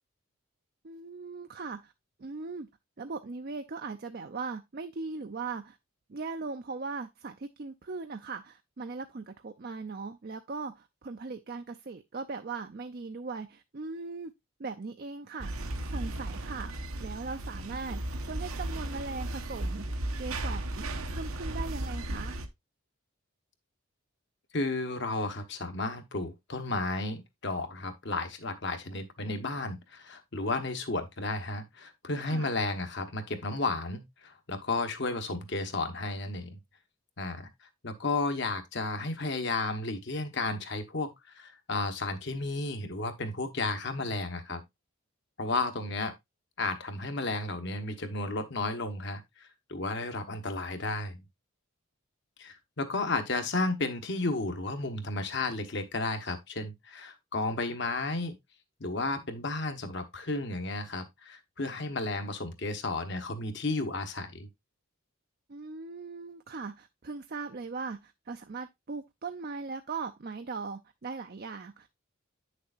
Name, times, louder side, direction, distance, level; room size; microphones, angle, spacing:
voice 1, 0.8-1.9 2.2-2.7 3.0-5.8 6.1-14.3 14.6-15.5 15.9-22.4 32.2-32.6 65.5-72.0, right 4 dB, 45° right, 0.5 m, -39 dB
sound 1, 15.4-22.5, right 1 dB, 85° right, 1.0 m, -35 dB
voice 2, 24.5-36.6 37.2-37.5 37.8-44.6 45.4-46.1 46.6-49.2 49.7-51.2 52.4-58.3 58.8-64.5, left 2 dB, 55° left, 1.1 m, -33 dB
9.0 x 6.6 x 2.5 m
head